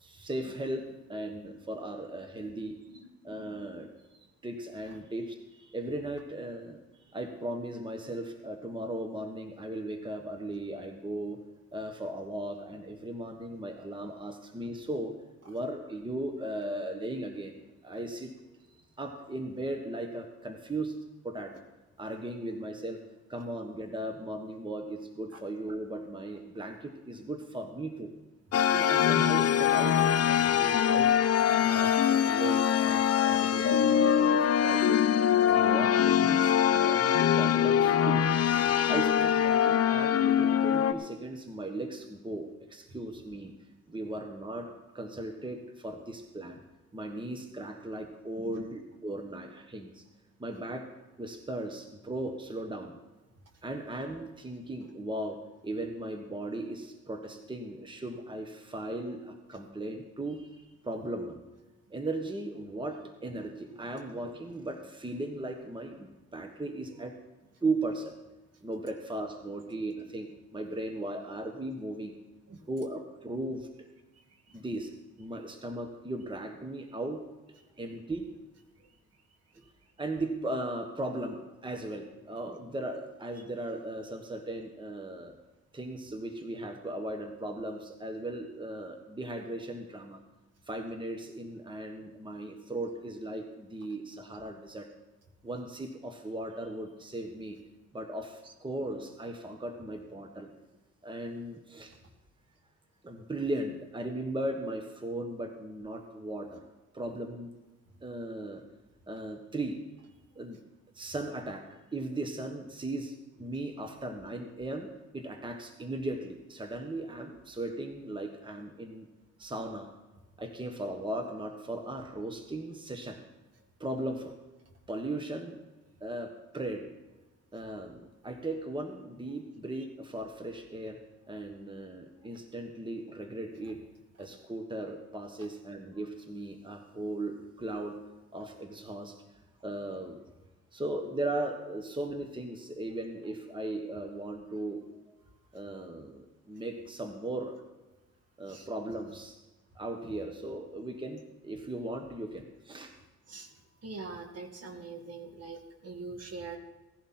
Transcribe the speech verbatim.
safe help and for our uh, healthy uh, tricks and tips. Every night, uh, I promise myself uh, tomorrow morning I will wake up early. I go uh, for a walk, and every morning my alarm asks me, "So, were you uh, laying again?" I sit up in bed like a confused potato, arguing with myself. Come on, get up. Morning walk is good for you, but my blanket is good for me too. And I somehow step out of the house uh, late and uh, without my wife notices. I walk minutes and talk like speed. I start walking, and within twenty seconds, my legs go. Excuse me, we were not consulted for this plan. My knees crack like old door hinges. My back whispers, bro, slow down. And I'm thinking, wow, even my body is protesting. Should I file a complaint to problem one? Energy, what energy? I am walking but feeling like my battery is at two percent. No breakfast, no tea, nothing. My brain, why are we moving? Who approved this? My stomach, you dragged me out empty. And the uh, problem as well, uh, there are as there are uh, some certain uh, things which we have to avoid, and problems as well. Uh, dehydration drama, five minutes in and my throat is like the Sahara desert. One sip of water would save me, but of course I forgot my bottle. And brilliant, I remembered my phone but not water. Problem uh, uh, three, uh, sun attack. If the sun sees me after nine a.m, it attacks immediately. Suddenly I'm sweating like I'm in sauna. I came for a walk, not for a roasting session. Problem for pollution, uh, parade. um, I take one deep breath for fresh air and uh, instantly regret it. A scooter passes and gives me a whole cloud of exhaust. Uh, so there are so many things. Even if I uh, want to uh, make some more uh, problems out here, so we can. If you want, you can. Yeah, that's amazing. Like you shared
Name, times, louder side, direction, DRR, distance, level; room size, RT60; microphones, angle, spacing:
voice 1, 0.0-2.8 3.2-3.9 4.4-6.8 7.1-11.4 11.7-15.1 15.4-17.5 17.8-18.3 19.0-21.0 21.2-21.6 22.0-23.0 23.3-28.1 28.5-30.0 30.2-35.0 35.5-43.5 43.9-44.7 44.9-46.6 46.9-50.0 50.4-50.9 51.2-52.9 53.6-61.4 61.9-67.1 67.6-68.1 68.6-72.1 72.7-73.7 74.5-77.2 77.8-78.3 79.6-79.7 80.0-85.4 85.7-90.2 90.7-94.9 95.4-97.6 97.9-100.5 101.0-101.9 103.0-106.6 106.9-107.5 108.0-108.6 109.1-109.8 110.3-110.6 110.9-114.9 115.1-119.1 119.4-119.9 120.4-123.2 123.8-124.3 124.9-125.6 126.0-126.8 127.5-131.0 131.3-133.8 134.2-138.0 138.3-139.2 139.6-140.2 140.7-144.8 145.5-147.6 148.4-149.4 149.7-153.0, right 1 dB, 15° right, 5 dB, 1.4 m, -37 dB
sound 1, 28.5-40.9, left 9 dB, 55° left, 0.9 m, -24 dB
voice 2, 153.8-156.6, right 3 dB, 55° right, 4 dB, 2.3 m, -43 dB
17.5 x 11.0 x 4.4 m, 1.1 s
cardioid pair, 90°, 30 cm